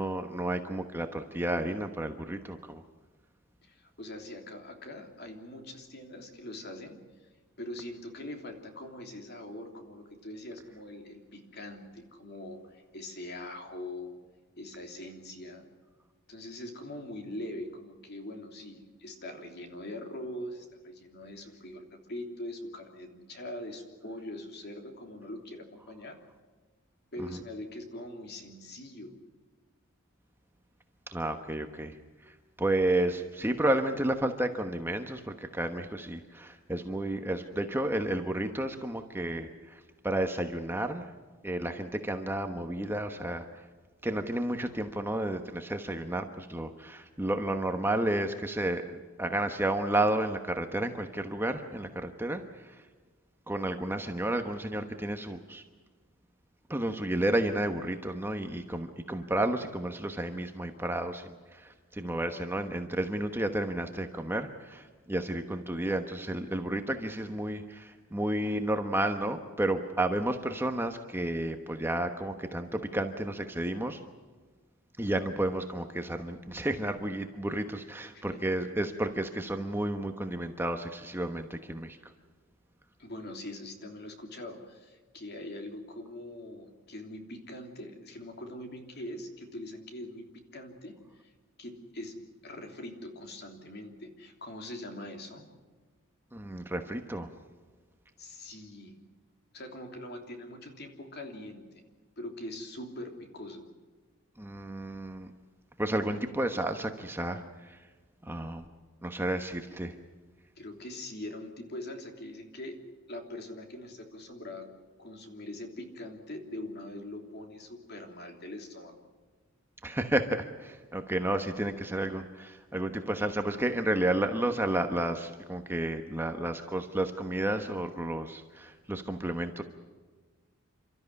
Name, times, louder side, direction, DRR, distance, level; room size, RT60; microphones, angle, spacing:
voice 1, 0.0-2.8 27.2-27.4 31.1-31.9 32.6-41.1 41.4-43.5 44.0-52.7 53.5-55.6 56.7-74.0 75.0-82.0 96.3-97.3 104.4-105.3 105.8-107.8 108.2-108.7 109.0-109.9 119.8-129.6, right 1 dB, 10° right, 6 dB, 1.1 m, -31 dB
voice 2, 3.7-7.0 7.6-14.1 14.6-15.6 16.3-26.2 27.1-29.1 78.1-78.4 83.0-91.3 91.6-95.4 98.2-99.0 99.5-101.6 102.2-103.7 110.5-112.8 113.1-114.7 115.0-119.0, left 1 dB, 50° left, 4 dB, 3.2 m, -42 dB
29.0 x 13.5 x 9.8 m, 1.3 s
head